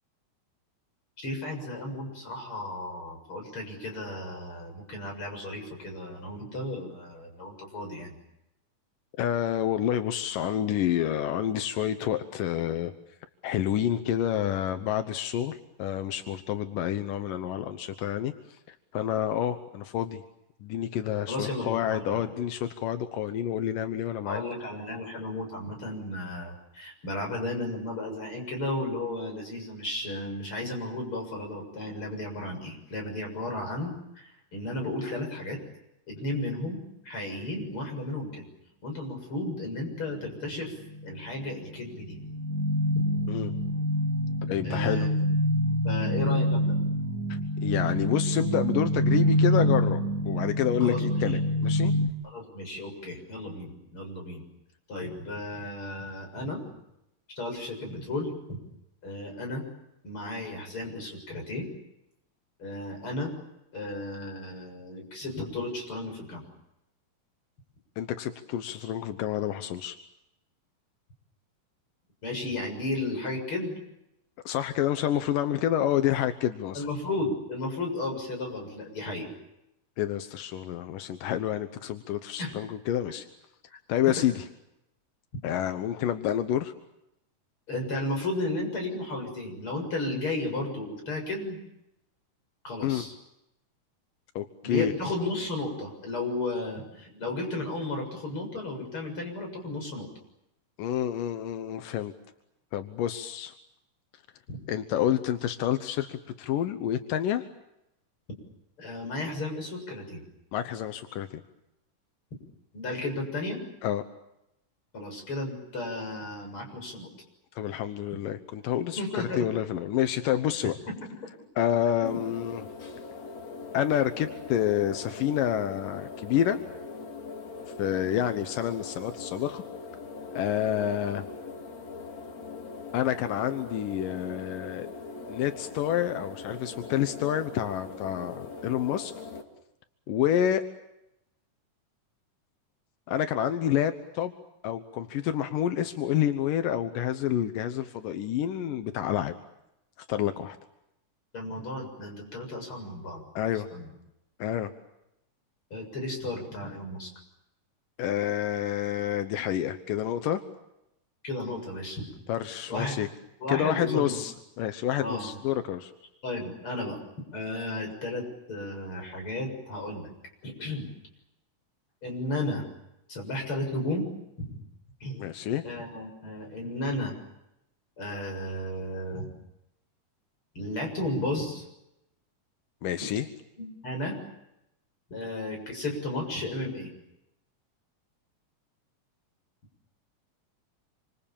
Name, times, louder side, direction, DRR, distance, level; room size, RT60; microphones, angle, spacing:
voice 1, 1.2-8.2 21.3-22.3 24.3-35.6 36.1-36.8 37.0-38.5 38.8-40.7 41.0-42.2 42.9-43.0 44.6-45.1 45.8-46.8 50.8-51.4 52.2-54.4 54.9-56.6 57.4-58.3 59.0-59.6 60.0-61.7 62.6-63.3 63.7-66.5 72.2-73.8 76.7-79.3 82.4-82.5 83.7-83.8 84.1-84.2 87.7-91.6 92.6-93.1 94.6-100.1 104.5-104.6 108.8-110.2 112.7-113.6 114.9-117.1 119.0-119.5 122.0-122.2 151.3-153.3 153.7-153.9 155.7-157.1 161.2-162.0 162.7-163.0 163.4-164.2 165.0-165.3 166.2-167.0 167.3-170.1 170.4-170.9 172.0-172.6 173.1-174.1 174.4-174.6 175.0-175.2 175.6-177.2 178.0-179.3 180.5-181.6 183.6-184.2 185.1-186.9, left 2 dB, 40° left, 3 dB, 7.9 m, -34 dB
voice 2, 9.2-12.9 13.4-18.3 18.9-20.2 20.6-24.4 43.3-43.5 44.5-45.1 47.3-50.9 51.2-51.9 68.0-70.0 74.5-76.9 80.0-83.3 83.9-84.4 85.4-86.7 92.8-93.1 94.4-94.9 100.8-102.1 102.7-103.5 104.7-107.5 110.5-111.4 113.8-114.0 117.6-120.8 121.6-122.7 123.7-126.6 127.8-129.6 130.3-131.3 132.9-134.9 135.3-139.1 140.1-140.6 143.1-144.3 144.6-149.3 150.1-150.6 153.4-153.7 154.4-154.7 158.0-160.4 162.3-163.1 163.5-165.9 175.2-175.6 182.8-183.3, left 11 dB, 90° left, 9 dB, 2.8 m, -28 dB
sound 1, 40.3-40.5 40.8-52.1, equal, 65° right, 3.5 m, -26 dB
sound 2, 122.0-139.4, left 4 dB, 60° left, 4.0 m, -41 dB
27.5 x 26.0 x 7.3 m, 0.85 s
omnidirectional pair, 3.7 m